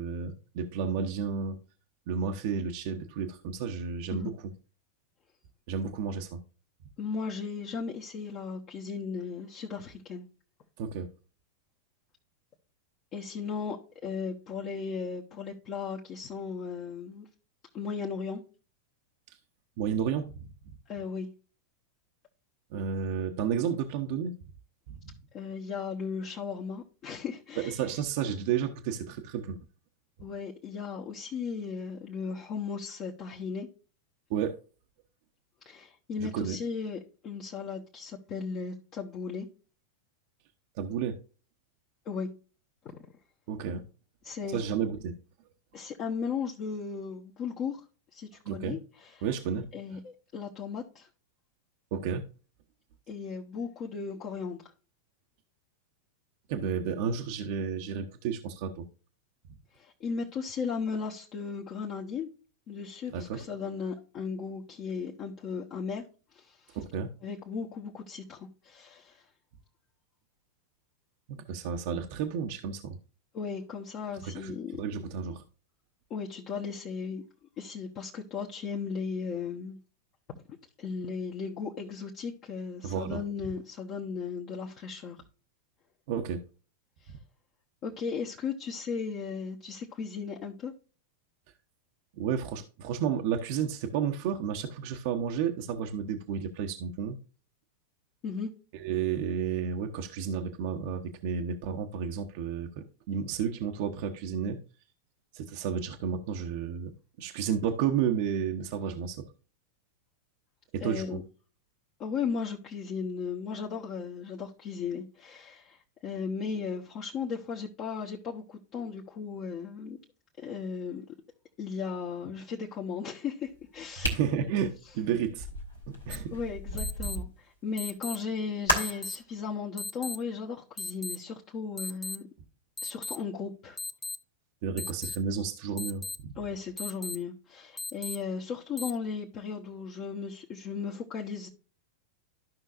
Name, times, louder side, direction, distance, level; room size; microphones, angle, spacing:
voice 1, 0.0-1.6 2.1-4.3 5.7-6.4 10.8-11.1 19.8-20.3 22.7-24.3 24.9-25.1 27.6-29.6 34.3-34.6 36.2-36.6 40.8-41.2 43.5-43.8 44.5-45.1 48.5-48.8 49.2-49.7 49.9-50.0 51.9-52.2 56.5-58.8 63.1-63.5 66.7-67.1 71.3-73.0 74.2-74.5 74.8-75.4 82.8-83.2 86.1-86.4 92.1-97.2 98.7-104.6 105.3-106.9 107.2-109.3 110.7-111.2 124.0-125.5 125.9-126.4 134.6-136.3, right 7 dB, 55° right, 0.9 m, -32 dB
voice 2, 7.0-10.2 13.1-17.3 17.7-18.4 20.9-21.3 25.3-27.8 30.2-33.7 35.6-39.5 42.0-42.3 42.8-43.1 44.2-44.6 45.7-47.8 48.1-49.2 49.7-51.1 53.1-54.7 59.8-62.3 62.7-66.0 66.3-66.8 67.2-69.2 73.3-74.8 76.1-77.2 77.6-79.8 80.8-85.2 87.0-87.1 87.8-90.7 98.2-98.5 110.8-111.2 112.0-120.0 120.4-121.1 121.6-124.2 126.3-132.3 132.8-133.8 136.4-141.5, left 5 dB, 40° left, 1.2 m, -36 dB
sound 1, 124.0-127.3 128.7-129.1, equal, 90° left, 2.2 m, -33 dB
sound 2, 126.1-126.2 126.8-127.2 127.8-128.2 128.8-129.2 129.8-130.2 130.8-131.2 131.8-132.2 132.8-133.2 133.8-134.2 134.8-135.2 135.8-136.2 136.8-137.2 137.8-138.2 138.8-138.9, left 2 dB, 10° left, 0.7 m, -36 dB
13.5 x 5.6 x 2.5 m
figure-of-eight pair, 90°, 0 cm